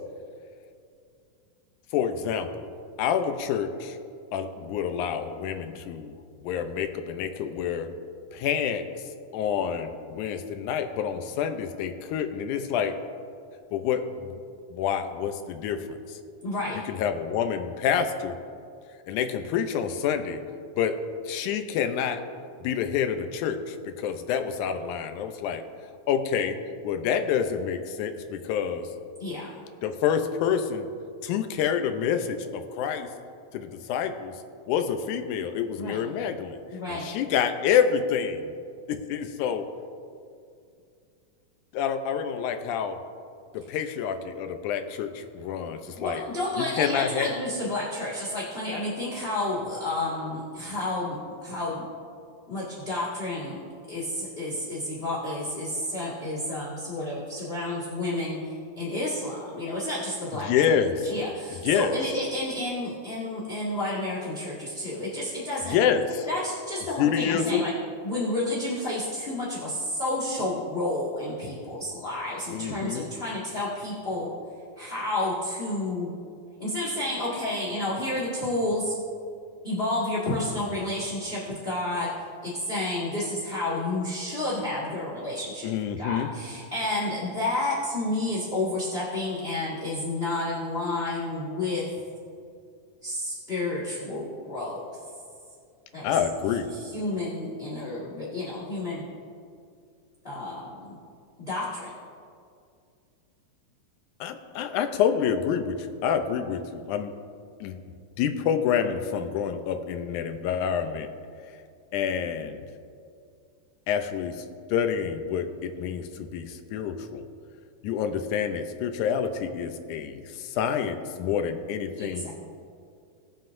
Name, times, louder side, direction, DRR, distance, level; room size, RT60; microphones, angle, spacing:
voice 1, 1.9-2.7 3.0-4.0 4.3-6.1 6.4-7.9 8.3-9.0 9.3-13.0 13.7-14.4 14.7-16.2 16.9-18.4 19.1-20.4 20.8-22.2 22.6-25.6 26.1-28.9 29.8-30.9 31.2-33.1 33.5-34.4 34.7-36.6 36.9-38.5 38.9-39.7 41.7-43.0 43.5-46.2 46.6-47.4 60.4-61.1 61.6-61.9 65.7-66.3 67.0-67.6 72.5-73.1 85.6-86.3 96.0-96.7 104.2-107.2 107.6-107.8 108.2-111.1 111.9-112.6 113.9-114.4 114.7-117.3 117.8-122.3, left 8 dB, 80° left, 7 dB, 2.0 m, -28 dB
voice 2, 16.4-16.8 29.2-29.5 35.7-36.0 36.7-37.1 45.9-51.9 52.5-53.6 53.9-60.5 61.0-65.7 66.3-67.7 68.0-74.3 74.7-76.1 76.6-78.9 79.6-82.1 82.4-85.7 86.0-91.9 93.0-94.8 95.9-96.1 96.7-99.1 100.2-101.0 101.5-101.9 122.0-122.3, left 1 dB, 25° left, -7 dB, 1.3 m, -30 dB
20.0 x 7.5 x 2.6 m, 2.3 s
omnidirectional pair, 3.7 m